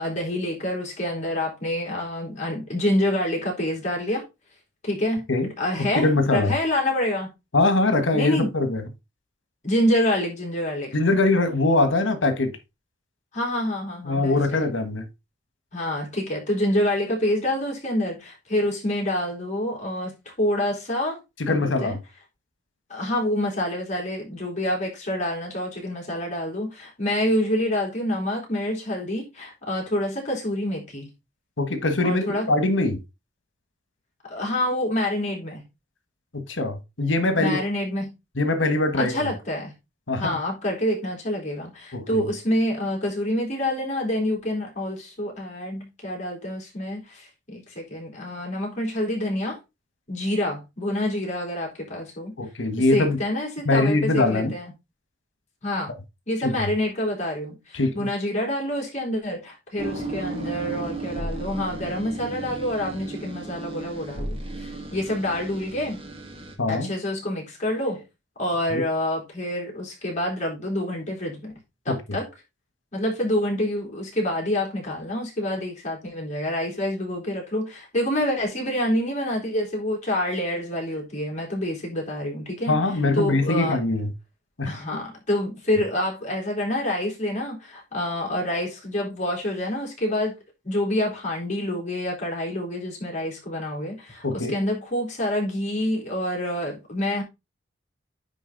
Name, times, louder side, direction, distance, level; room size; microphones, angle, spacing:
voice 1, 0.0-4.2 4.8-7.3 8.1-8.5 9.6-11.0 13.3-14.6 15.7-21.2 21.5-22.0 22.9-31.1 32.0-32.5 34.3-35.7 37.4-38.1 39.0-39.7 40.2-49.6 50.1-52.3 52.8-54.7 55.6-55.9 56.3-66.0 66.7-68.0 68.4-71.5 71.8-72.3 72.9-82.8 83.1-83.8 84.6-90.4 90.6-97.2, left 1 dB, 40° left, 4.3 m, -27 dB
voice 2, 5.9-6.5 7.5-8.8 10.9-12.5 14.1-15.0 21.4-22.0 31.6-33.0 36.3-37.6 38.4-39.2 40.1-40.4 41.9-42.2 52.4-53.2 53.6-54.5 56.4-56.7 57.7-58.1 66.6-66.9 68.7-68.8 71.9-72.0 82.7-84.1 84.6-84.7 94.2-94.5, left 2 dB, 80° left, 1.5 m, -22 dB
sound 1, 59.8-66.6, right 2 dB, 30° right, 2.0 m, -34 dB
10.0 x 4.2 x 4.0 m
head